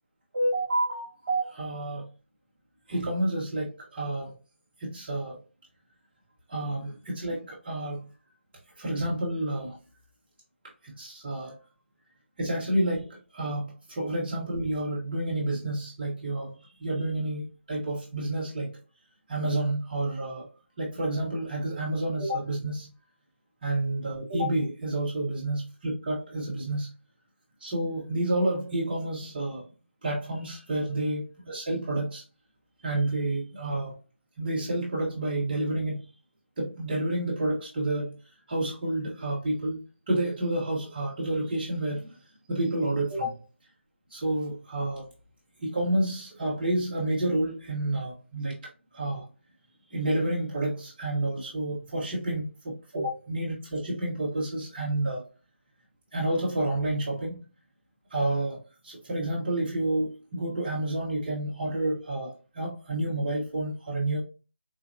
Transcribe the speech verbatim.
Uh, E-commerce is like uh, it's uh, um, it's like uh, for example, uh, it's uh, it's actually like uh, for, for example, you're doing any business, like you're you're doing any type of business like Amazon or uh, like for example, Ag- Amazon is a business, and uh, eBay is also a business. Flipkart is a business. So these all are e-commerce uh, platforms where they sell products, and they uh, they sell products by delivering it, the delivering the products to the household uh, people, to the to the house uh, to the location where the people ordered from. So uh, e-commerce uh, plays a major role in uh, like uh, in delivering products, and also for shipping, for, for needed for shipping purposes, and uh, and also for online shopping. Uh, so, for example, if you go to Amazon, you can order uh, a a new mobile phone or a new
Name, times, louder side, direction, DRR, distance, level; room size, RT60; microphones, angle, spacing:
voice 1, 0.3-2.0 2.9-4.3 4.8-5.4 6.5-8.1 8.8-9.8 10.8-11.5 12.4-16.5 16.8-18.8 19.3-20.4 20.8-22.9 23.6-26.9 27.6-29.6 30.0-32.2 32.8-34.0 34.4-36.0 36.6-38.1 38.5-39.8 40.1-42.2 42.5-43.4 44.1-45.0 45.6-48.5 48.9-49.2 49.9-55.2 56.1-57.4 58.1-64.2, right 1 dB, 15° right, -13 dB, 0.9 m, -29 dB
4.0 x 2.7 x 2.4 m, 0.31 s
figure-of-eight pair, 180°, 7 cm